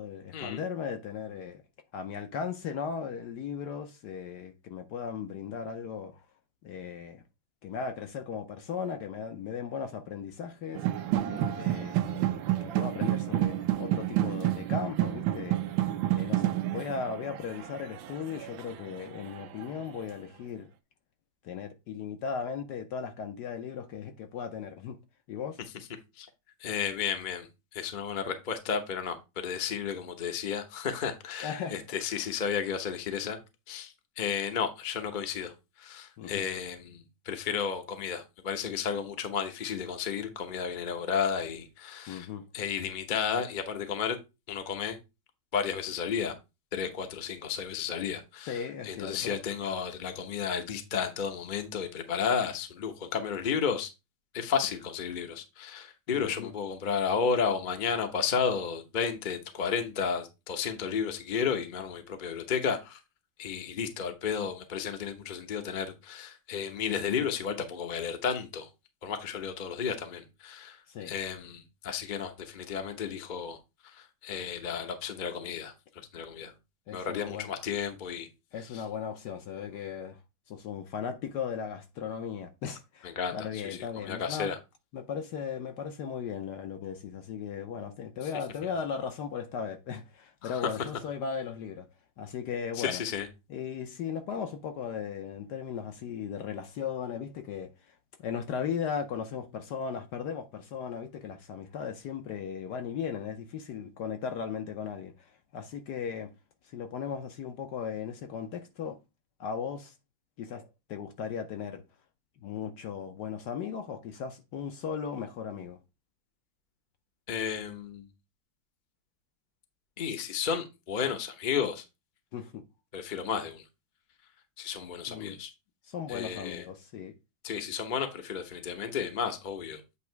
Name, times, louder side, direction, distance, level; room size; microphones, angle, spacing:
voice 1, 0.0-1.6 1.9-6.3 6.6-7.2 7.6-10.8 11.3-15.6 16.1-20.7 21.4-25.0 25.3-25.6 31.4-31.8 36.2-36.4 42.1-42.4 48.5-49.4 56.1-56.5 70.9-71.1 76.9-77.5 78.5-80.2 80.5-84.5 84.9-91.9 92.2-93.0 93.5-97.9 98.2-106.3 106.6-109.0 109.4-109.9 110.4-111.8 112.4-115.8 122.3-122.6 125.1-125.3 125.8-127.1, left 7 dB, 65° left, 1.2 m, -37 dB
sound 1, 10.7-19.6, right 13 dB, 90° right, 1.4 m, -30 dB
voice 2, 26.6-33.4 33.7-42.3 42.5-44.2 44.5-45.0 45.5-46.3 46.7-53.9 54.3-63.0 63.4-68.7 69.0-73.6 73.8-76.5 76.9-78.3 78.7-78.8 83.0-84.6 90.4-90.7 92.8-93.3 117.3-118.1 120.0-121.8 122.9-123.6 124.6-125.5 126.1-126.6 127.4-129.8, left 7 dB, 40° left, 0.7 m, -33 dB
8.3 x 2.9 x 4.5 m
omnidirectional pair, 2.1 m